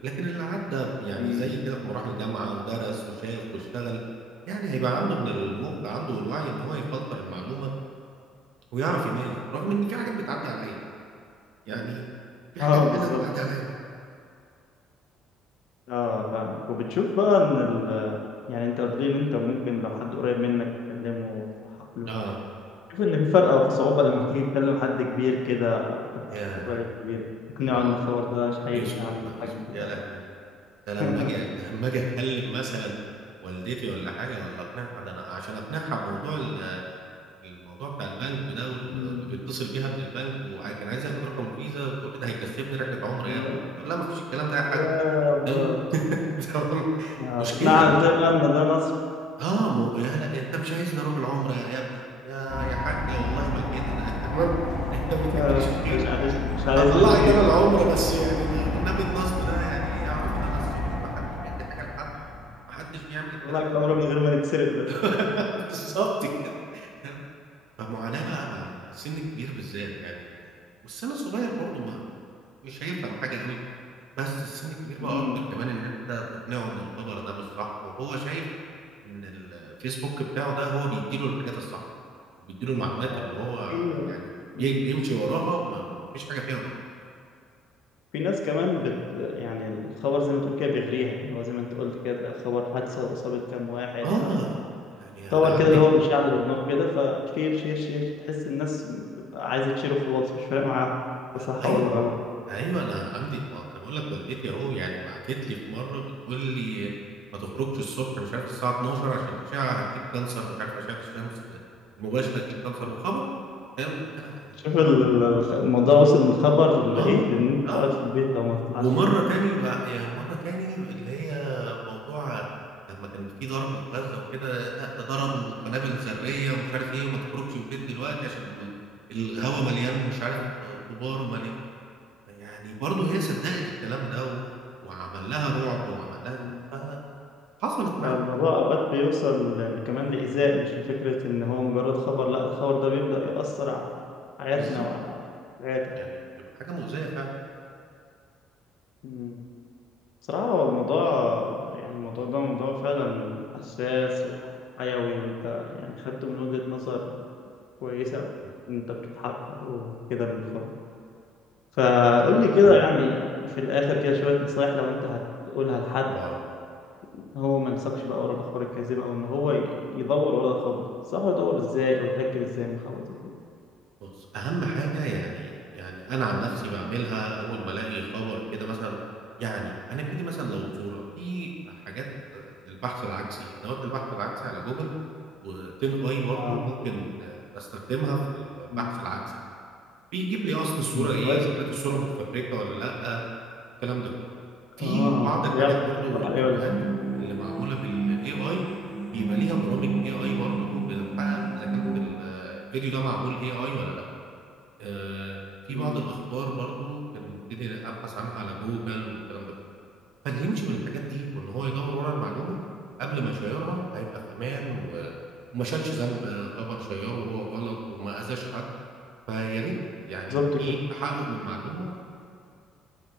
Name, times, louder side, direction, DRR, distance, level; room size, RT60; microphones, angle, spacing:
voice 1, 0.0-4.0 4.5-7.7 8.7-10.8 11.7-12.0 12.5-13.8 22.1-22.4 26.3-26.8 27.7-28.0 28.7-28.9 29.2-30.2 30.9-32.9 33.4-36.8 37.4-44.9 45.4-46.0 46.4-47.9 49.4-54.5 54.9-56.4 56.8-62.1 62.7-63.8 64.9-67.2 67.8-70.5 70.8-72.1 72.6-73.6 74.2-78.4 79.0-81.8 82.4-86.7 94.0-94.6 95.0-95.9 101.3-101.8 102.5-106.9 107.3-111.6 112.0-113.2 113.8-114.5 117.0-117.2 117.6-117.8 118.8-122.4 122.9-128.7 129.1-131.5 132.3-134.4 134.8-136.4 136.7-137.0 137.6-138.1 144.5-144.8 146.0-146.2 146.6-147.3 162.2-162.3 166.1-166.4 174.0-179.0 179.4-182.0 182.3-184.9 185.4-189.2 190.1-193.2 193.8-194.3 194.8-196.7 197.1-198.6 199.1-204.0 204.8-205.4 205.7-209.5 210.2-212.6 213.0-215.1 215.5-218.7 219.3-219.7 220.0-221.9, right 3 dB, 80° right, 1 dB, 0.8 m, -30 dB
voice 2, 1.2-1.5 12.6-13.2 15.9-18.2 18.5-21.5 22.0-22.1 22.9-25.9 26.6-27.2 27.6-29.9 31.0-31.3 38.9-39.5 43.3-43.6 44.7-45.8 47.2-48.9 55.3-55.6 55.9-57.4 63.4-64.9 75.0-75.4 83.0-83.3 83.7-84.2 84.5-84.8 88.1-94.3 95.3-100.9 101.3-102.1 112.8-112.9 114.6-118.8 130.3-130.6 136.4-136.6 138.0-144.0 144.4-145.1 145.6-145.9 149.0-149.4 150.3-154.5 154.8-157.2 157.8-158.3 158.7-159.3 159.6-160.7 161.8-165.2 165.5-166.1 167.2-170.8 171.1-173.2 186.3-186.6 188.7-188.9 190.9-191.4 194.8-195.7 196.1-196.6 205.7-206.2 220.3-220.8, left 4 dB, 85° left, 2 dB, 0.6 m, -25 dB
sound 1, 52.5-62.7, left 2 dB, 50° left, 1.1 m, -29 dB
sound 2, 196.7-202.1, right 4 dB, 10° right, 0.8 m, -30 dB
7.3 x 5.6 x 2.9 m, 2.3 s
cardioid pair, 175°, 0 cm